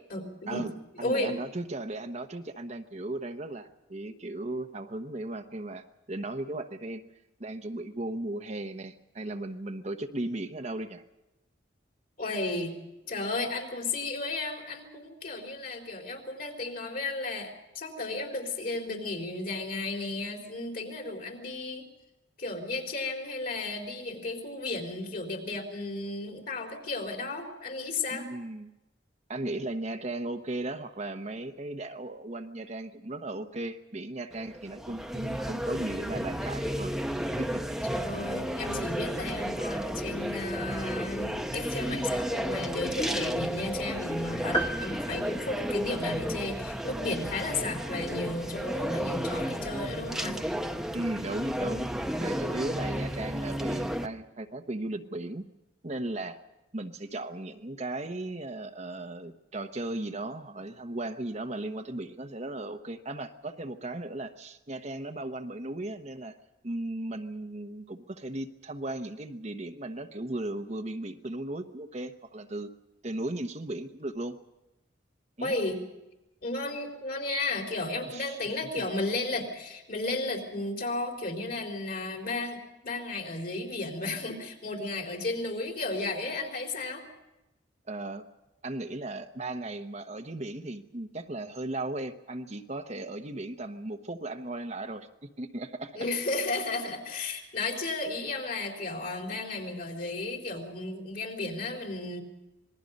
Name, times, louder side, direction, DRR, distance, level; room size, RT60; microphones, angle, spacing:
voice 1, 0.1-0.7 0.9-1.4 12.2-12.7 13.1-21.8 22.4-28.3 37.9-50.4 75.4-75.8 76.4-87.0 95.9-102.2, left 2 dB, 50° left, 2 dB, 3.9 m, -34 dB
voice 2, 1.0-7.0 7.4-11.0 28.1-28.7 29.3-36.9 37.4-37.6 50.9-55.4 55.8-56.4 56.7-66.4 66.6-72.7 73.0-74.4 75.4-75.5 78.1-78.4 78.8-78.9 87.9-88.2 88.6-96.0, right 2 dB, 35° right, 6 dB, 1.0 m, -36 dB
sound 1, 34.3-54.1, equal, 5° right, 0.8 m, -33 dB
sound 2, 44.5-46.3, right 2 dB, 25° left, 1.6 m, -34 dB
26.5 x 20.5 x 5.3 m, 0.95 s
head